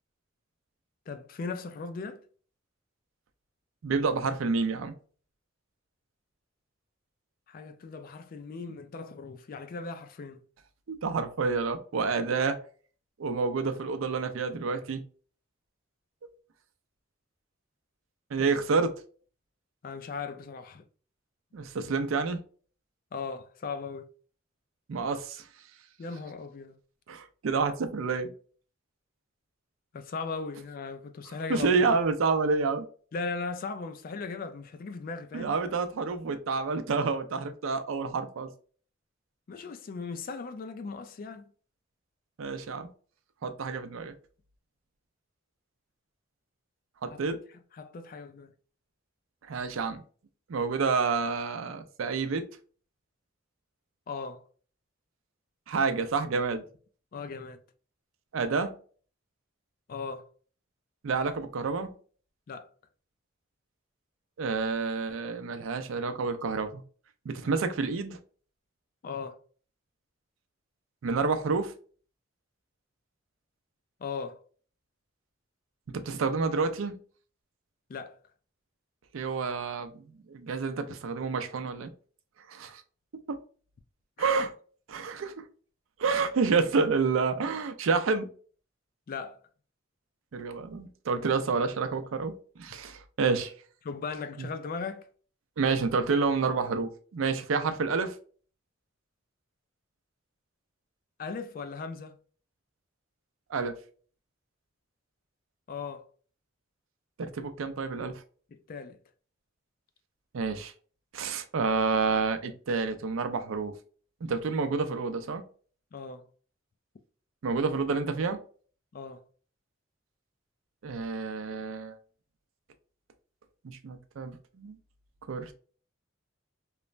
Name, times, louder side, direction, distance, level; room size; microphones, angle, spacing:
voice 1, 1.1-2.2 7.5-10.4 18.4-18.5 19.8-20.8 23.1-24.1 26.0-26.8 29.9-31.9 33.1-35.6 39.5-41.4 47.1-47.2 47.7-48.5 54.1-54.4 57.1-57.6 59.9-60.3 62.5-62.7 69.0-69.4 74.0-74.4 77.9-78.2 84.2-84.5 89.1-89.4 93.8-95.1 101.2-102.2 105.7-106.1 108.5-109.0 115.9-116.2 118.9-119.2, left 4 dB, 45° left, 0.3 m, -38 dB
voice 2, 3.8-4.9 10.9-12.6 13.2-15.0 18.3-18.9 21.5-22.4 24.9-25.4 27.1-28.3 31.5-32.9 35.3-38.5 42.4-42.9 43.4-44.1 47.0-47.4 49.4-50.0 50.5-52.5 55.7-56.6 58.3-58.7 61.0-61.9 64.4-66.8 67.3-68.2 71.0-71.7 75.9-77.0 79.1-81.9 82.5-82.8 84.2-84.5 84.9-85.4 86.0-88.3 90.3-92.3 92.6-93.5 94.4-94.5 95.6-98.2 103.5-103.7 107.2-108.2 110.3-110.7 111.1-113.7 114.2-115.4 117.4-118.4 120.8-122.0 123.6-124.8 125.3-125.5, right 4 dB, 85° right, 0.4 m, -29 dB
3.1 x 2.1 x 2.4 m
head